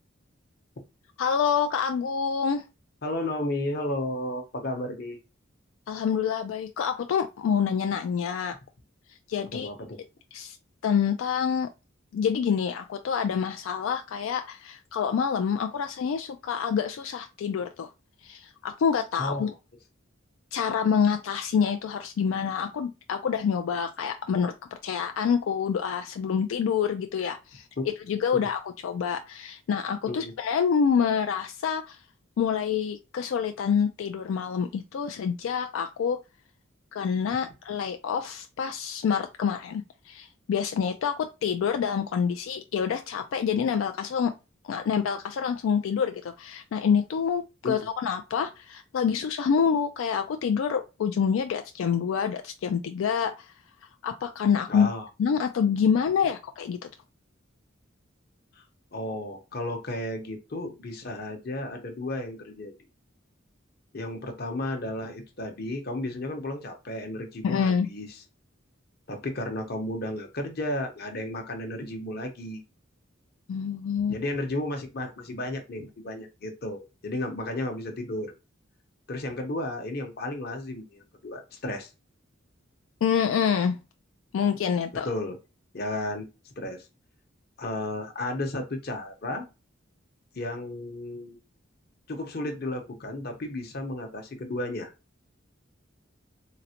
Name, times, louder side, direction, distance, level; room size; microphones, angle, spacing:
voice 1, 1.2-2.6 5.9-8.5 9.3-9.7 10.3-10.6 10.8-11.7 12.1-17.9 18.2-19.5 20.5-24.5 24.8-32.0 32.4-36.2 36.9-44.3 44.7-53.5 54.0-54.9 55.2-56.8 67.4-67.9 73.5-74.1 83.0-83.8 84.3-85.1, left 7 dB, 80° left, 0.3 m, -27 dB
voice 2, 3.0-5.2 9.5-10.0 19.2-19.5 27.8-27.9 30.1-30.3 47.6-47.7 54.7-55.1 58.5-58.6 58.9-62.7 63.9-68.1 69.1-72.6 74.1-78.3 79.1-81.9 84.9-85.4 85.7-86.3 86.6-86.9 87.6-89.5 90.3-91.4 92.1-94.9, left 1 dB, 50° left, 0.8 m, -33 dB
3.9 x 2.1 x 2.8 m
head